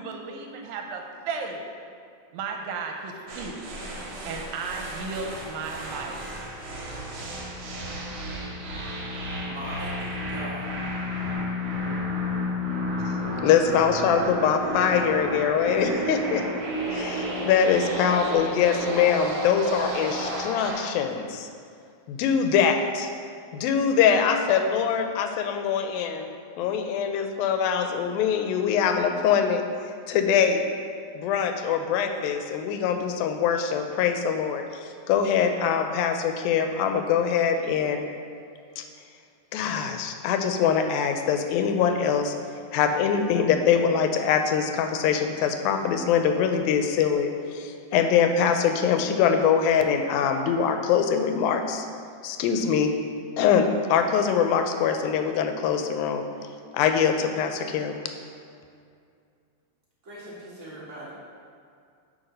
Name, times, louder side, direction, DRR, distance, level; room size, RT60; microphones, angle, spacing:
voice 1, 0.0-1.6 2.3-3.6 4.3-6.2, right 4 dB, 85° right, 2 dB, 2.5 m, -34 dB
sound 1, 3.3-21.0, equal, 60° right, 1.9 m, -32 dB
voice 2, 9.3-10.7 60.0-61.1, right 1 dB, 40° right, -8 dB, 2.3 m, -40 dB
voice 3, 13.4-16.4 16.9-21.5 22.1-23.1 23.5-26.3 26.6-29.6 30.1-30.6 31.2-38.1 38.8-38.9 39.5-42.4 42.7-51.9 52.2-52.9 53.4-56.3 56.7-58.0, left 7 dB, 90° left, 6 dB, 2.4 m, -23 dB
8.8 x 4.7 x 5.3 m, 2.3 s
omnidirectional pair, 4.1 m